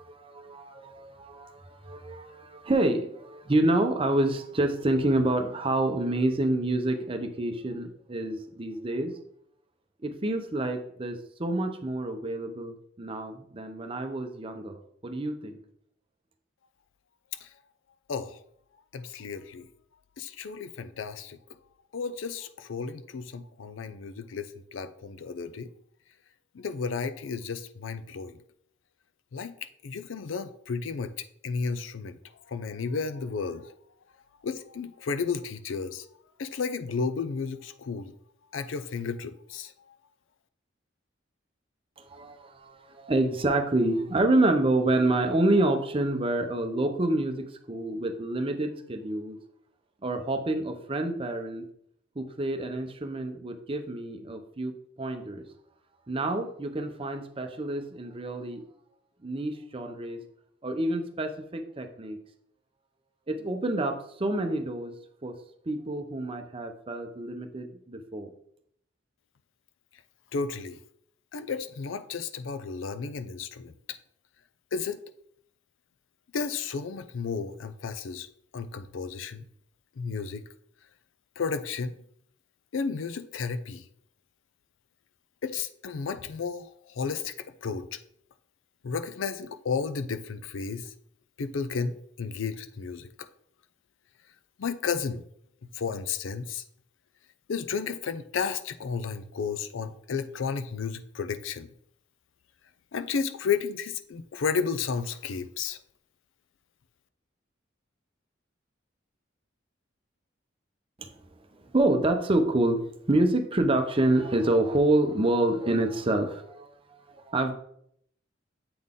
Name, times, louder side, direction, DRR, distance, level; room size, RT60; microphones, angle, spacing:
voice 1, 0.0-9.1 10.0-15.6 42.1-49.4 50.0-51.6 52.2-55.4 56.1-58.6 59.2-60.2 60.6-62.2 63.3-64.9 65.2-65.3 65.7-68.3 111.0-111.1 111.7-116.7 117.3-117.5, right 2 dB, 30° right, 6 dB, 0.7 m, -27 dB
voice 2, 18.1-18.4 18.9-19.7 20.2-21.4 21.9-25.7 26.5-28.4 29.3-29.5 29.8-31.1 31.4-32.2 32.5-33.7 34.4-36.0 36.4-38.1 38.5-40.0 70.3-70.8 71.3-73.7 74.7-75.0 76.3-78.3 78.5-79.5 80.0-80.4 81.4-81.9 82.7-83.8 85.4-88.0 88.8-90.9 91.4-93.3 94.6-95.2 95.7-96.6 97.5-101.7 102.9-105.8, left 5 dB, 80° left, 11 dB, 0.5 m, -33 dB
7.7 x 4.0 x 3.6 m, 0.68 s
head